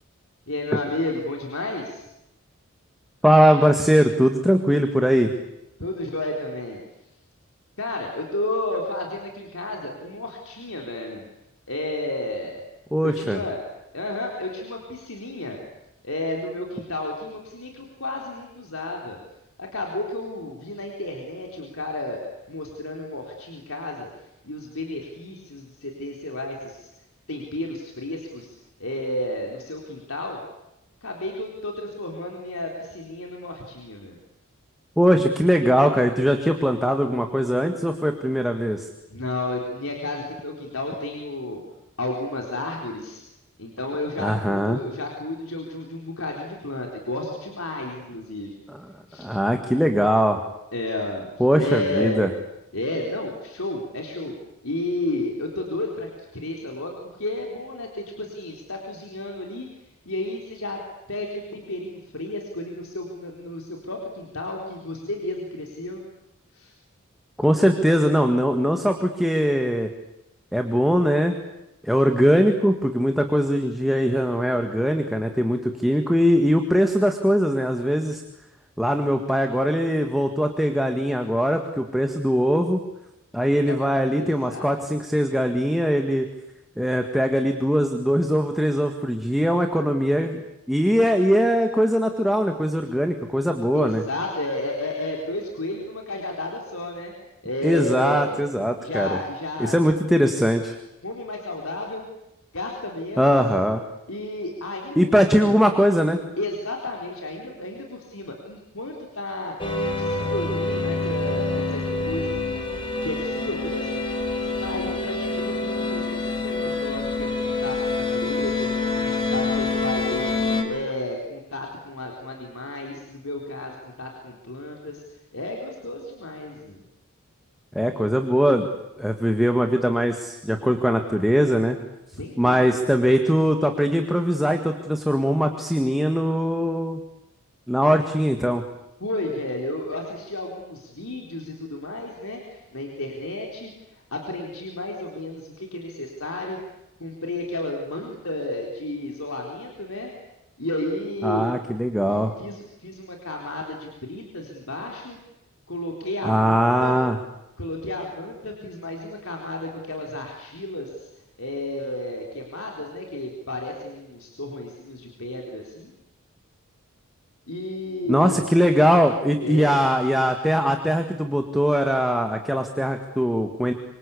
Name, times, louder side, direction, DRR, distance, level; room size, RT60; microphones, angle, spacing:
voice 1, 0.5-2.0 5.8-6.8 7.8-11.2 11.7-12.6 13.0-13.6 13.9-15.6 16.0-19.2 19.6-26.9 27.3-28.5 28.8-30.4 31.0-34.2 39.1-41.6 42.0-43.2 43.6-48.6 49.1-49.3 50.7-51.3 51.6-52.3 52.7-54.4 54.6-60.8 61.1-66.0 66.5-66.7 83.7-83.8 84.2-84.7 91.0-91.1 93.7-97.1 97.4-98.4 98.8-99.8 101.0-102.1 102.5-103.3 104.1-105.0 105.3-105.6 106.4-109.6 110.0-112.6 113.0-114.1 114.4-126.8 132.1-132.8 139.0-146.6 147.0-150.1 150.6-151.5 152.1-155.2 155.7-157.0 157.6-161.1 161.4-165.9 167.5-168.4 169.4-169.8, left 2 dB, 75° left, 1 dB, 4.1 m, -32 dB
voice 2, 3.2-5.3 12.9-13.4 35.0-38.9 44.2-44.8 48.7-48.8 49.2-50.4 51.4-52.3 67.4-69.9 70.5-71.3 71.8-78.2 78.8-82.8 83.3-86.3 86.8-90.4 90.7-94.0 97.6-99.1 99.6-100.8 103.2-103.8 105.0-106.2 127.8-128.7 129.0-131.8 132.4-137.0 137.7-138.6 151.2-152.3 156.2-157.2 168.1-173.7, equal, ahead, 4 dB, 1.9 m, -21 dB
sound 1, 109.6-120.6, left 3 dB, 25° left, 4.5 m, -26 dB
26.5 x 25.5 x 8.6 m, 0.89 s
head